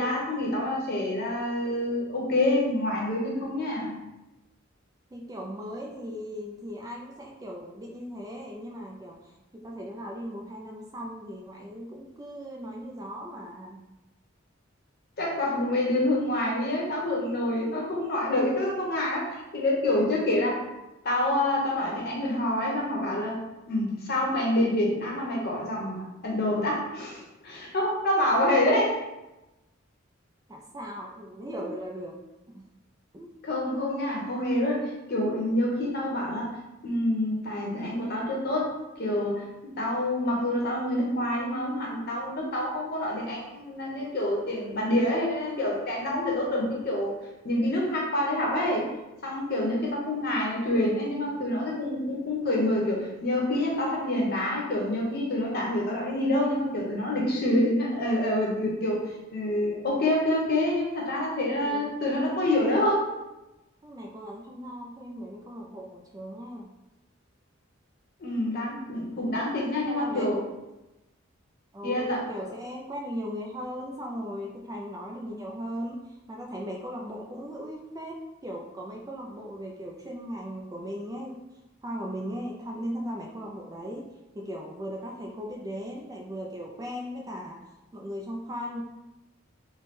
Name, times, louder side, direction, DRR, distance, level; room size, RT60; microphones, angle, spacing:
voice 1, 0.0-3.9 15.2-20.6 21.0-23.4 23.7-29.0 33.4-36.5 36.8-38.7 39.0-39.4 39.8-47.1 47.4-48.9 49.2-59.0 59.3-63.1 68.2-70.4 71.8-72.5, left 1 dB, 50° left, -3 dB, 0.9 m, -27 dB
voice 2, 5.1-13.9 30.5-32.2 32.5-32.6 33.1-33.3 61.6-61.9 62.4-62.8 63.8-66.7 69.8-70.3 71.7-81.4 81.8-84.0 84.3-87.6 87.9-88.8, equal, 20° right, -1 dB, 0.4 m, -38 dB
3.2 x 2.2 x 4.2 m, 0.98 s
head